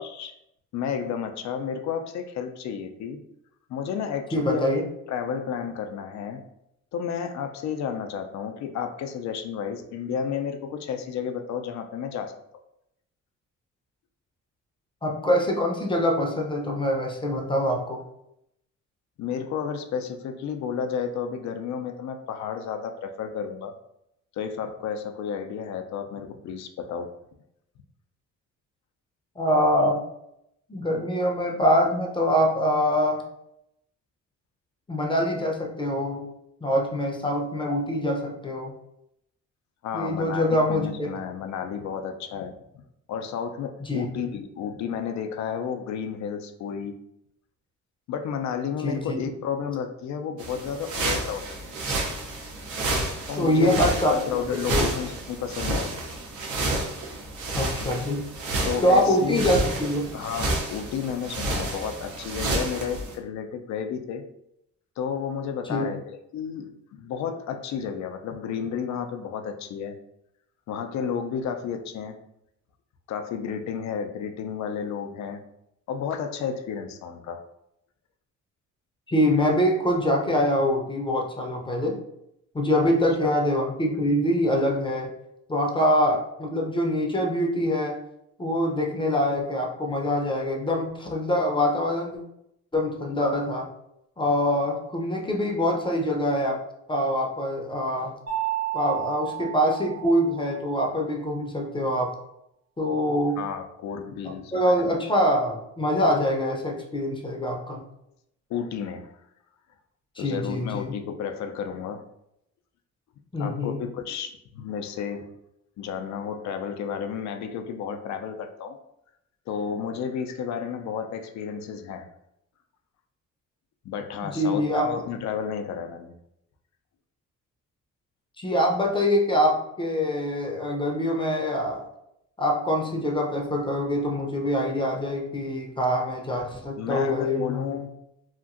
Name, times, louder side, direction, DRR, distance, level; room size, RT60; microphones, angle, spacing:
voice 1, 0.7-3.2 3.7-4.7 5.1-6.4 6.9-12.3 19.2-23.7 24.4-27.1 39.8-42.5 43.1-46.9 48.1-51.6 53.3-53.7 54.1-56.0 58.6-59.5 60.1-64.2 65.0-70.0 70.7-72.2 73.1-75.4 75.9-77.4 82.8-82.9 83.2-83.3 103.4-104.8 108.5-109.1 110.2-112.0 113.4-115.3 115.8-118.8 119.5-122.1 123.8-126.1 136.8-137.9, left 7 dB, 65° left, 6 dB, 0.4 m, -32 dB
voice 2, 4.3-4.8 15.0-18.0 29.4-30.0 30.7-33.2 34.9-36.3 36.6-38.8 39.9-41.1 43.8-44.3 48.8-49.2 53.4-54.1 54.7-54.9 57.5-58.2 58.8-60.1 65.7-65.9 79.1-82.0 82.5-85.1 85.5-88.0 88.4-92.2 92.7-93.7 94.2-96.6 96.9-98.1 98.7-102.1 102.8-103.4 104.5-107.8 110.2-110.9 113.3-113.8 124.2-124.9 128.4-131.8 132.4-137.8, equal, 15° left, 0 dB, 0.6 m, -24 dB
sound 1, 50.4-63.2, right 2 dB, 80° right, 0.7 m, -30 dB
Mallet percussion, 98.3-100.8, right 14 dB, 55° right, 1.2 m, -32 dB
2.8 x 2.5 x 2.5 m, 0.80 s
cardioid pair, 90°, 30 cm